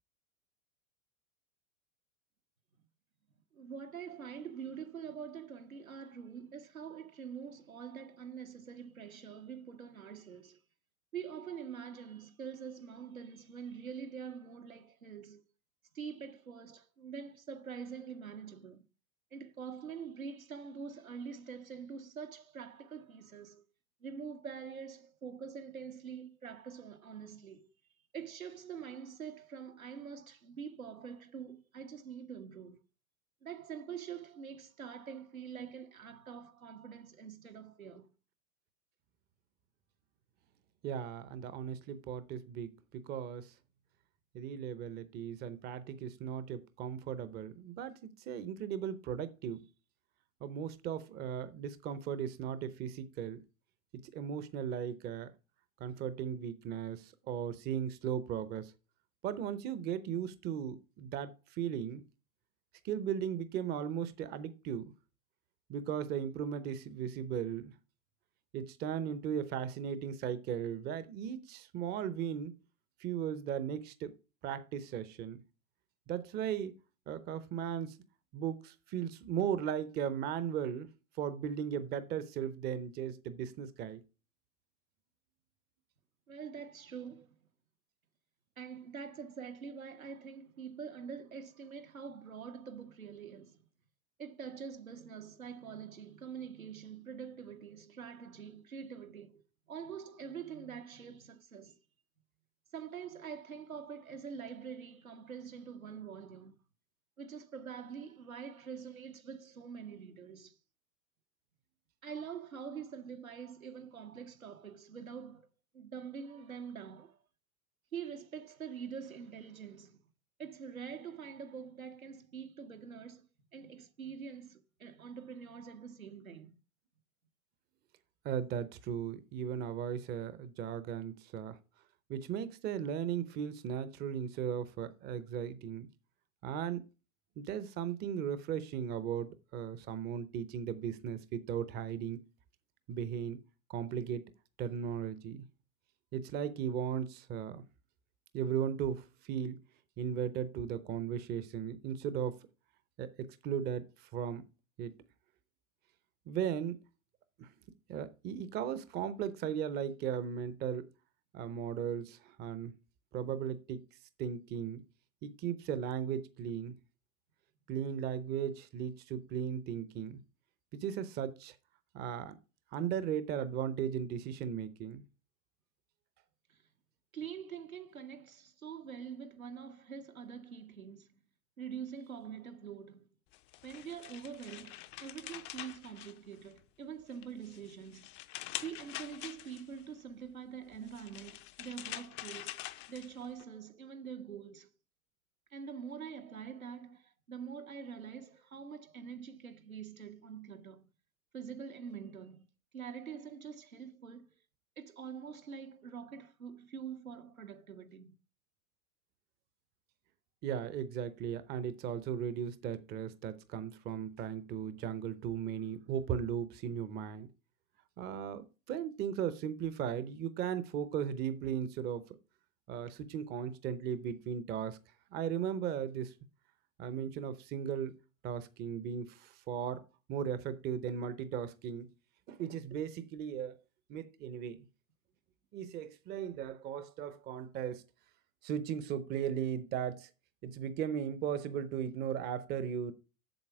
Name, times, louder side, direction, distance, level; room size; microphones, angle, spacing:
voice 1, 3.5-10.6 11.1-15.4 15.9-18.8 19.3-23.6 24.0-27.7 28.1-32.8 33.4-38.1 86.3-87.3 88.6-93.6 94.2-99.4 99.7-101.8 102.7-106.6 107.2-110.6 112.0-115.5 115.7-117.2 117.9-120.0 120.4-123.3 123.5-126.6 176.5-176.6 177.1-181.1 181.6-183.0 183.6-188.1 188.6-194.7 195.5-200.9 201.3-202.5 202.7-204.4 204.8-208.2, right 7 dB, 80° right, 1.3 m, -45 dB
voice 2, 40.8-43.5 44.3-49.6 50.4-53.4 54.0-55.3 55.8-58.7 59.2-62.0 62.8-64.9 65.7-67.7 68.5-72.5 73.0-74.1 74.4-75.4 76.1-76.8 77.1-78.0 78.3-80.9 81.2-84.0 128.2-131.6 132.1-135.9 136.4-136.8 137.4-142.2 142.9-143.4 143.7-144.3 144.6-145.4 146.1-147.6 148.3-149.6 150.0-152.4 153.0-154.4 154.8-154.9 156.3-156.8 157.4-157.5 157.9-160.9 161.3-162.7 163.1-163.9 164.2-164.8 165.2-166.7 167.7-170.2 170.7-171.6 171.9-172.4 172.7-175.0 210.4-217.3 218.0-222.2 222.7-224.8 225.1-226.1 226.8-228.0 228.2-229.8 230.1-231.9 232.3-233.6 233.9-234.6 235.5-237.8 238.4-240.1 240.4-242.9, right 9 dB, 25° right, 0.7 m, -37 dB
sound 1, 183.3-186.7 187.1-189.8 190.7-193.4, left 14 dB, 25° left, 0.6 m, -45 dB
7.9 x 7.2 x 4.6 m
figure-of-eight pair, 100°, 41 cm